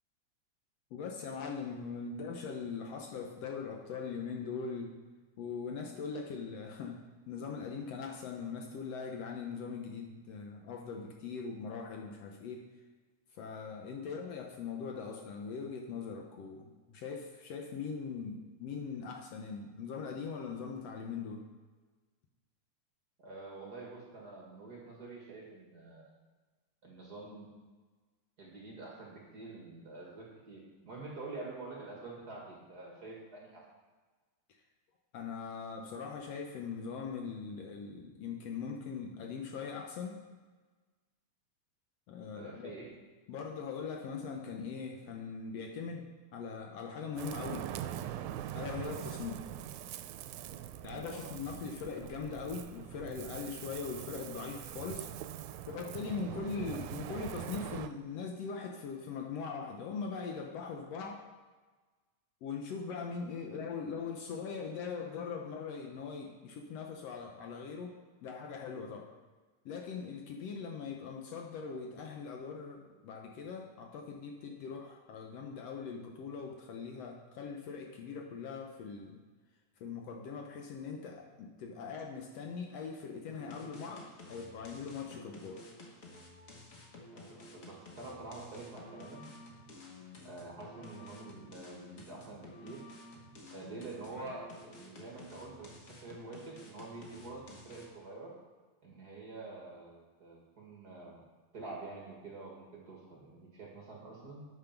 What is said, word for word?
وبس يا معلم، الدوشة اللي حاصلة في دوري الأبطال اليومين دول، وناس تقول لك ال- النظام القديم كان أحسن، وناس تقول لا يا جدعان النظام الجديد أفضل بكتير وبمراحل ومش عارف إيه. فأنت إيه رأيك في الموضوع ده أصلا، وإيه وجهة نظرك، وشايف شايف مين مين أحسن، يعني النظام القديم ولا النظام بتاع اليومين دول؟ أه والله بص، أنا من وجهة نظري شايف إن النظام الجديد أحسن بكتير لأسباب كتير. المهم أنت قول لي قبل ما أقول لك الأسباب بتاعتي، أنت شايف أنهي أحسن؟ أنا بصراحة شايف النظام ال... ال... يمكن ممكن قديم شوية أحسن. أه في إيه؟ برضه هقول لك مثلا كان ايه، كان بيعتمد على على حاجه مهمه قوي، الا وهي التصنيف. تعال اشوف النقل الفرق الجامده قوي والفرق الاقل شويه والفرق الضعيفه خالص، وبالتالي من كل من كل تصنيف من الناس دي واحد في, في مجموعه واحده، هم بقى يدبحوا في بعض، ونشوف بقى مين ايه. لو لو الصغير ده جرب مره ان هو يشوف نفسه على على غيره، ده حاجه حلوه طبعا. لكن الكبير لما يبقى متصدر ويتأهل الأدوار بعد كده، أعتقد دي بتدي روح جامدة أوي للبطولة، وبتخليها تخلي الفرق الكبيرة كلها في ال- في المقدمة، بحيث إن أنت تبقى قاعد مستني أي فرقتين هيقابلوا بعض هيبقوا هيعملوا ماتش جبار. بس أنا بصراحة مختلف مع كلامك. أه حاسس إن النظام الجديد أحسن بكتير. أه ليه؟ لأن هو زي ما أنت قلت بشكل غير مباشر إن هو بيدي فرص للفرق الصغيرة إن هي ت- تكون آه، تلعب يعني وكده، وممكن توصل. يعني شايف مثلا أرسنال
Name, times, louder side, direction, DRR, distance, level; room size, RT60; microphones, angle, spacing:
voice 1, 0.9-5.0 5.4-7.0 7.3-12.7 13.3-21.5 35.1-40.2 42.1-42.7 43.3-47.7 48.5-49.5 50.8-55.1 55.7-61.2 62.4-68.0 68.2-69.1 69.7-79.2 79.8-85.7, left 5 dB, 70° left, 1 dB, 1.8 m, -41 dB
voice 2, 23.2-26.1 26.8-27.5 28.4-33.6 42.3-42.9 51.1-51.3 87.1-89.3 90.2-92.8 93.5-98.3 98.8-101.2 101.5-104.5, right 3 dB, 40° right, -3 dB, 1.8 m, -47 dB
Ocean, 47.2-57.9, right 11 dB, 85° right, 1.9 m, -43 dB
sound 1, 83.3-98.1, left 2 dB, 40° left, 1.2 m, -52 dB
8.6 x 7.7 x 5.8 m, 1.3 s
omnidirectional pair, 3.3 m